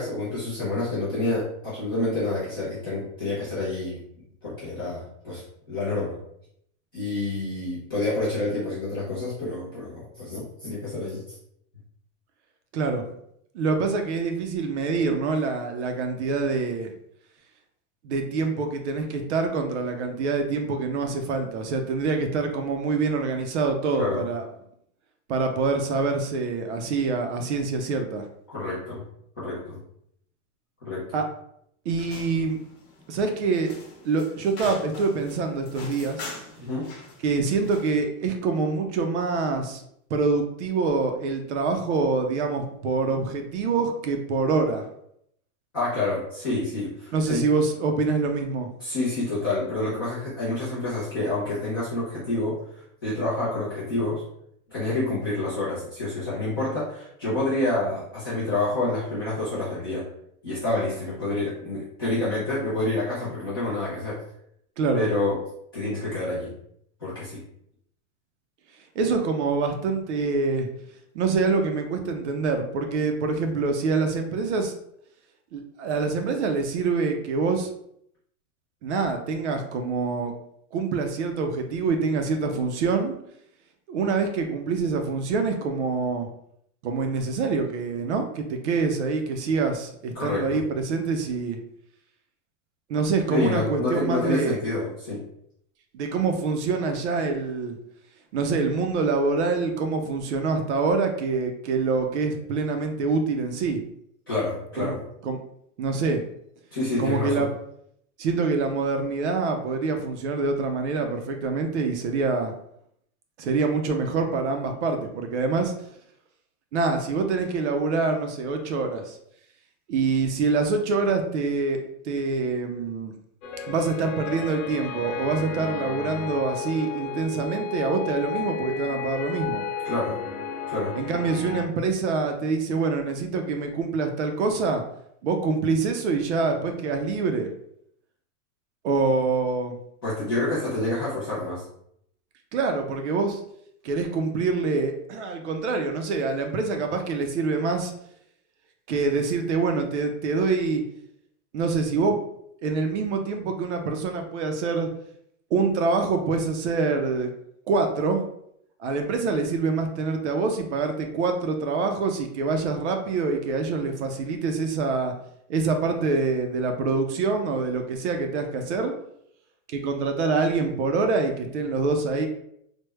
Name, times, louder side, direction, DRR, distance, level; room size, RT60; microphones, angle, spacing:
voice 1, 0.0-4.0 4.4-6.2 6.9-11.2 23.9-24.2 28.5-29.0 29.4-29.8 30.8-31.1 36.6-36.9 45.7-47.4 48.8-52.6 53.0-54.2 54.7-60.1 60.4-64.2 64.9-65.4 65.7-66.5 67.0-67.4 90.1-90.7 93.3-95.3 104.3-105.0 106.7-107.5 129.8-130.2 130.7-131.0 140.0-141.6, left 2 dB, 15° left, -11 dB, 0.3 m, -28 dB
voice 2, 12.7-13.1 13.5-16.9 18.0-24.5 25.3-28.3 31.1-31.2 31.9-32.6 33.1-33.7 34.0-36.3 37.2-39.8 40.1-44.9 47.1-48.7 64.8-65.1 69.0-70.7 71.1-74.7 75.5-77.7 78.8-80.3 80.7-83.2 83.9-86.3 86.8-91.6 92.9-94.6 95.9-97.8 98.3-103.8 104.8-105.0 105.2-105.4 105.8-106.2 107.0-107.5 108.2-112.5 113.4-115.7 116.7-119.2 119.9-123.1 123.7-129.6 130.9-134.8 135.2-137.5 138.8-139.8 142.5-143.4 143.8-147.9 148.9-150.8 151.5-152.2 152.6-154.9 155.5-157.3 157.7-158.2 158.8-165.1 165.5-168.9 169.7-172.3, right 4 dB, 50° right, 5 dB, 0.5 m, -25 dB
sound 1, 31.9-38.0, left 2 dB, 45° left, 0.9 m, -44 dB
sound 2, 123.4-131.7, left 5 dB, 75° left, 0.7 m, -33 dB
3.4 x 2.1 x 3.0 m, 0.72 s
supercardioid pair, 170°, 45 cm